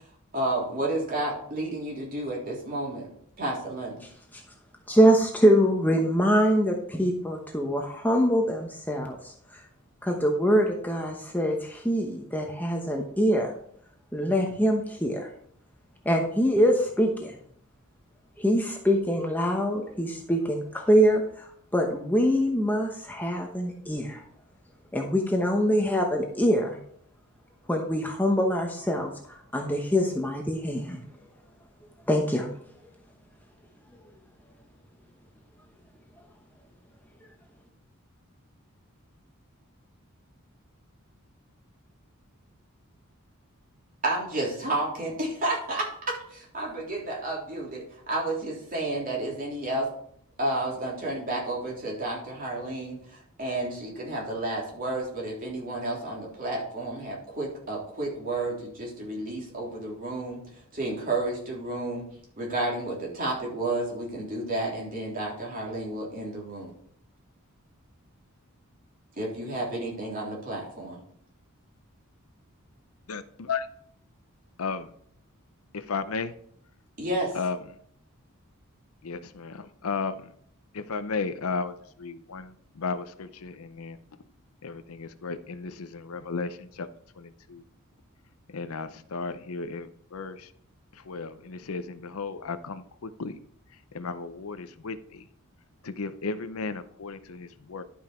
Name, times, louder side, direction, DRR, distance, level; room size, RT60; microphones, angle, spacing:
voice 1, 0.3-3.1 3.4-4.0 44.0-49.9 50.4-60.4 60.7-62.1 62.4-66.7 69.2-71.0 77.0-77.3, right 2 dB, 40° right, -3 dB, 3.4 m, -31 dB
voice 2, 4.9-9.6 10.0-13.5 14.1-15.3 16.0-17.3 18.4-24.2 24.9-26.8 27.7-31.0 32.1-32.5, equal, 10° left, 2 dB, 0.9 m, -24 dB
voice 3, 73.1-73.7 74.6-74.9 75.7-76.3 77.3-77.6 79.0-80.3 80.7-84.0 84.6-86.9 87.2-87.6 88.5-90.5 91.0-93.4 93.9-95.2 95.8-97.8, left 4 dB, 80° left, 12 dB, 0.7 m, -34 dB
11.5 x 5.5 x 4.4 m, 0.66 s
head